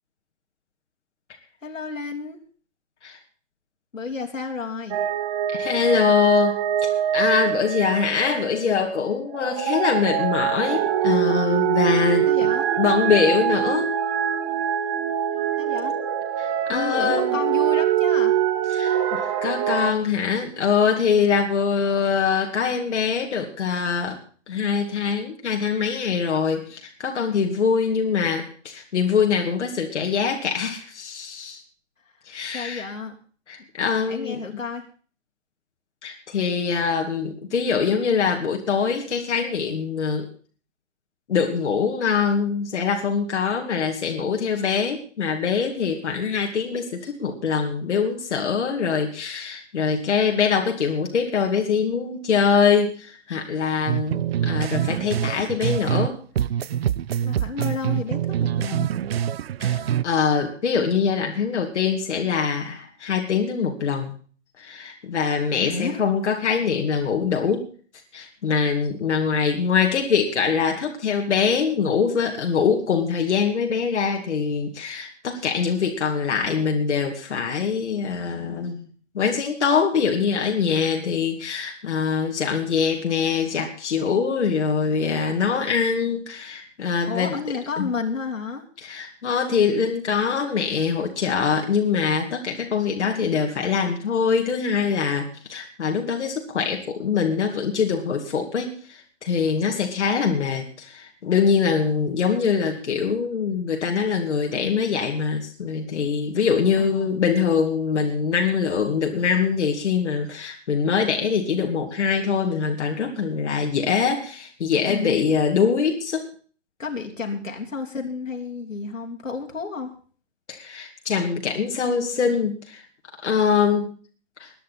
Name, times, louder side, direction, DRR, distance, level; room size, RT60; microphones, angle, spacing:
voice 1, 1.6-2.4 3.9-5.0 12.3-12.7 15.6-16.0 16.7-18.3 32.5-33.2 34.1-34.8 57.2-58.9 65.6-66.0 87.1-88.6 106.8-107.1 114.9-115.2 116.8-119.9, left 5 dB, 90° left, 1 dB, 3.2 m, -31 dB
sound 1, 4.9-8.7 9.3-19.9, right 9 dB, 30° right, 2.1 m, -24 dB
voice 2, 5.5-6.6 7.1-12.3 12.8-13.9 16.4-17.4 18.7-24.2 24.5-31.6 32.3-32.9 33.5-34.4 36.0-40.3 41.3-56.2 59.6-64.1 64.6-67.7 68.1-78.9 79.1-87.3 87.8-87.9 88.8-116.3 120.5-122.8 123.2-123.9 124.4-124.5, left 6 dB, 65° left, 2 dB, 2.5 m, -23 dB
sound 2, 53.9-56.1 56.4-60.0, right 10 dB, 55° right, 0.6 m, -25 dB
20.5 x 10.0 x 4.2 m, 0.42 s
hypercardioid pair, 140°, 38 cm